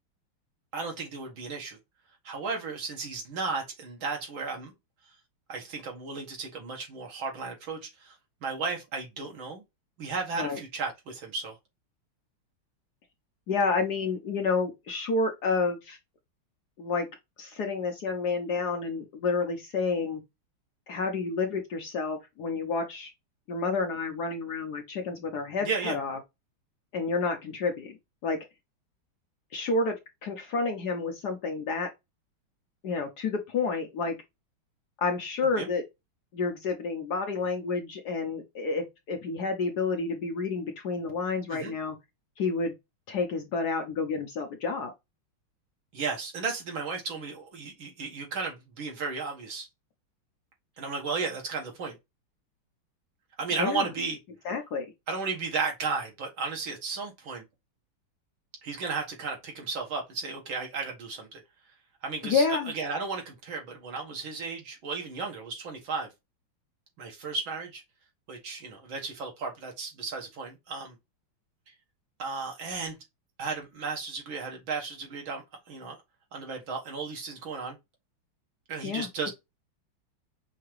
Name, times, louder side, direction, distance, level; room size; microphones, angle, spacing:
voice 1, 0.7-1.8 2.2-4.7 5.5-8.1 8.4-9.6 10.0-11.6 25.6-26.0 35.6-35.7 41.5-41.7 45.9-49.7 50.8-52.0 53.4-54.2 55.1-57.4 58.6-61.4 62.0-62.4 62.7-66.1 67.0-67.8 68.3-70.9 72.2-73.0 73.4-76.0 76.3-77.8 78.7-79.3, right 4 dB, 70° right, 2.3 m, -34 dB
voice 2, 13.5-16.0 16.8-17.1 17.4-20.2 20.9-23.1 23.5-26.2 26.9-27.9 28.2-28.4 29.5-31.9 32.8-34.2 35.0-35.8 36.3-42.0 42.4-42.7 43.1-44.9 53.5-53.9 54.4-54.9 62.2-62.7 78.8-79.3, left 4 dB, 65° left, 1.1 m, -29 dB
5.6 x 2.8 x 3.0 m
omnidirectional pair, 2.3 m